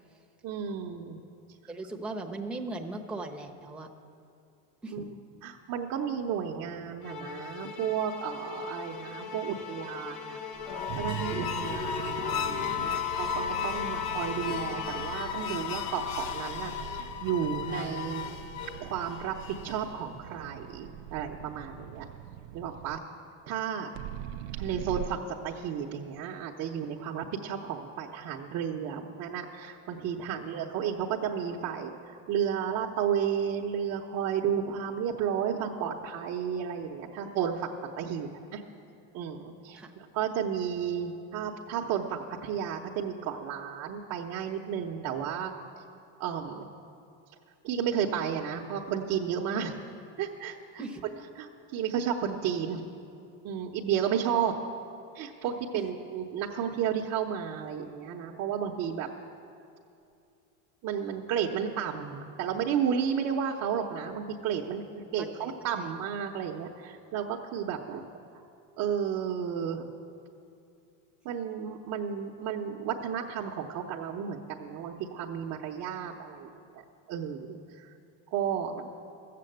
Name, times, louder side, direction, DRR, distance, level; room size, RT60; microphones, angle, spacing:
voice 1, 0.4-1.2 4.9-5.0 5.4-10.4 11.0-18.3 18.8-22.1 22.5-23.0 23.5-23.9 24.6-37.7 38.0-38.6 39.1-45.5 46.2-46.8 47.6-49.8 50.2-50.8 51.4-52.9 53.4-54.5 55.1-59.1 60.8-68.1 68.3-68.4 68.8-69.9 71.2-76.8 77.1-77.9 78.3-78.9, right 8 dB, 50° right, -2 dB, 0.9 m, -32 dB
voice 2, 1.7-3.9 4.8-5.1 30.3-30.6 39.7-39.9 50.8-51.0 55.7-55.8 65.2-65.9, right 2 dB, 5° right, 0 dB, 1.0 m, -39 dB
Musical instrument, 7.0-15.5, left 5 dB, 70° left, 1.3 m, -40 dB
Metal Chaos Dry, 10.6-20.0, left 8 dB, 45° left, 0.8 m, -35 dB
sound 1, 10.9-23.0 24.0-25.1, right 11 dB, 75° right, 0.6 m, -42 dB
13.5 x 7.6 x 7.9 m, 2.5 s
supercardioid pair, 120°, 39 cm